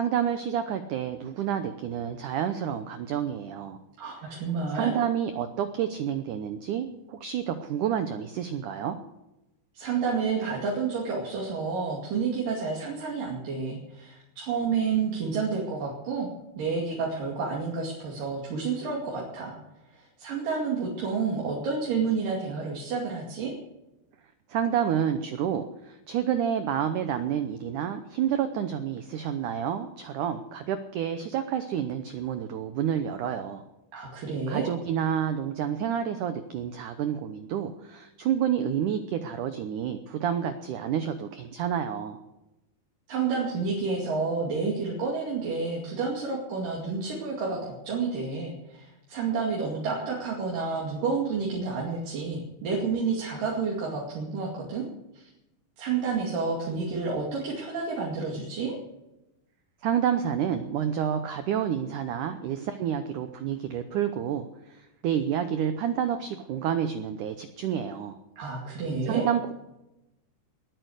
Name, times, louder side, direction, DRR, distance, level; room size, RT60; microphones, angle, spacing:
voice 1, 0.0-3.8 4.7-9.0 24.5-33.6 34.5-42.2 59.8-68.2 69.0-69.5, right 9 dB, 85° right, 9 dB, 1.7 m, -29 dB
voice 2, 4.0-5.0 9.7-16.3 16.5-19.6 19.9-23.5 33.9-34.7 43.1-54.9 55.1-55.3 55.8-58.8 68.4-69.3, right 4 dB, 55° right, -3 dB, 3.9 m, -30 dB
20.5 x 9.1 x 6.5 m, 0.94 s
omnidirectional pair, 4.9 m